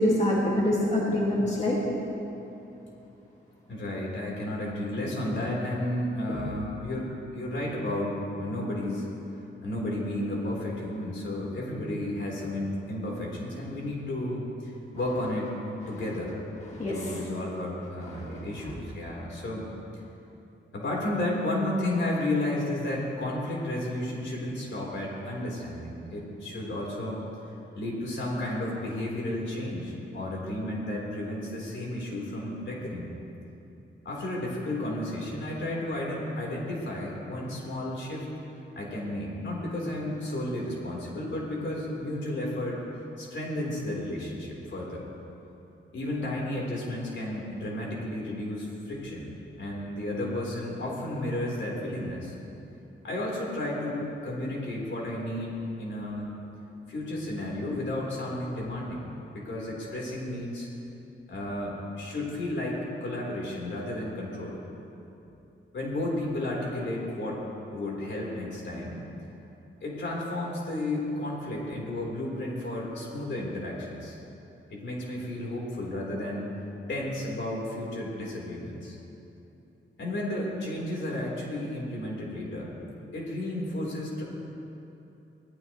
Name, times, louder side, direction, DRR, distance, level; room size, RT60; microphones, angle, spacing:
voice 1, 0.0-1.8 16.7-17.2 18.1-18.3, left 1 dB, 30° left, -5 dB, 2.0 m, -25 dB
voice 2, 3.7-9.1 9.6-15.5 15.9-16.3 16.7-19.7 20.7-27.2 27.8-33.1 34.0-38.3 38.8-42.8 43.2-45.0 45.9-49.3 49.6-52.3 53.0-56.3 56.9-59.0 59.3-60.7 61.3-64.6 65.7-67.4 67.7-69.0 69.8-74.2 74.7-76.5 76.9-79.0 80.0-82.7 83.1-84.2, left 1 dB, 65° left, -4 dB, 3.8 m, -32 dB
24.5 x 17.5 x 3.1 m, 2.9 s
wide cardioid pair, 175°, 21 cm